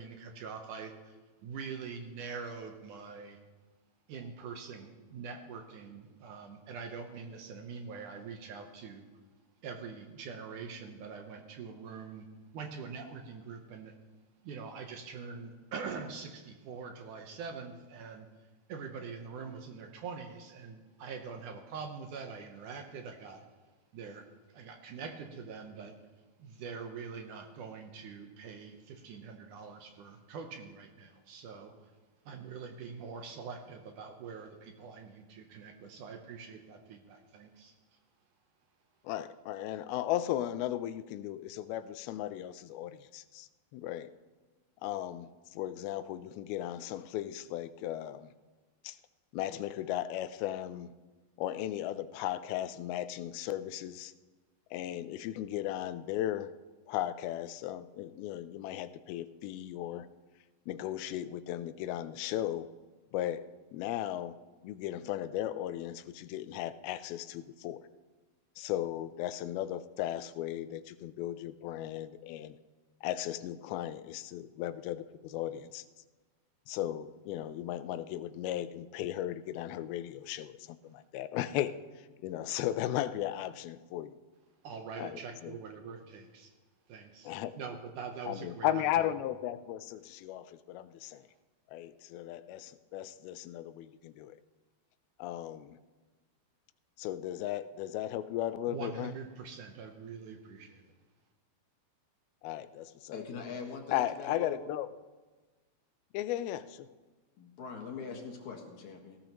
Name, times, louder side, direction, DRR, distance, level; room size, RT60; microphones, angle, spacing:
voice 1, 0.0-3.4 4.1-9.0 9.6-12.3 12.5-14.0 14.4-23.4 23.9-25.9 26.4-31.9 32.3-37.8 84.6-86.5 86.9-89.1 98.7-100.9, right 5 dB, 70° right, 4 dB, 2.2 m, -44 dB
voice 2, 39.0-44.1 44.8-48.3 48.8-49.0 49.3-50.9 51.4-54.1 54.7-56.5 56.9-60.1 60.7-62.7 63.1-63.5 63.7-64.4 64.6-67.8 68.6-72.6 73.0-75.8 76.7-81.8 82.2-84.1 85.0-85.6 87.3-87.6 88.3-91.3 91.7-94.4 95.2-95.8 97.0-99.1 102.4-103.2 103.9-104.9 106.1-106.9, left 12 dB, 90° left, 14 dB, 2.5 m, -36 dB
voice 3, 103.1-104.5 107.4-109.2, left 5 dB, 60° left, 1 dB, 2.7 m, -42 dB
18.5 x 16.0 x 3.0 m, 1.3 s
omnidirectional pair, 4.3 m